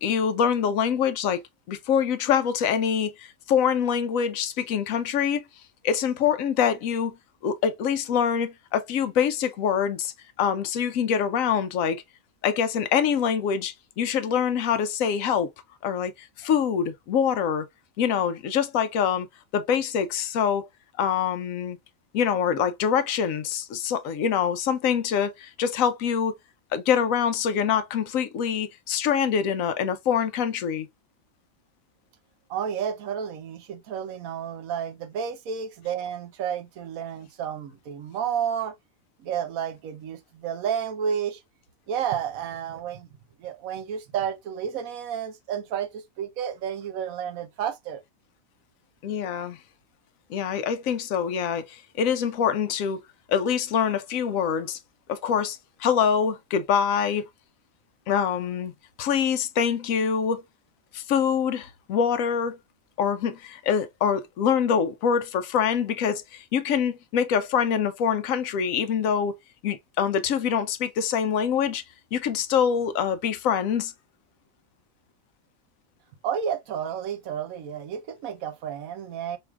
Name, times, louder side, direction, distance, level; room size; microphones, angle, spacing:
voice 1, 0.0-1.4 1.7-5.4 5.8-7.2 7.4-12.0 12.4-15.5 15.8-17.7 18.0-19.3 19.5-20.7 21.0-21.8 22.1-26.3 26.7-30.9 49.0-49.6 50.3-53.0 53.3-54.8 55.1-57.3 58.1-58.7 59.0-60.4 60.9-62.6 63.0-69.3 69.6-71.8 72.1-73.9, left 7 dB, 75° left, 1.0 m, -25 dB
voice 2, 32.5-38.7 39.2-41.4 41.9-43.1 43.4-48.0 76.2-79.4, right 8 dB, 75° right, 1.1 m, -31 dB
4.6 x 3.0 x 2.2 m
omnidirectional pair, 1.5 m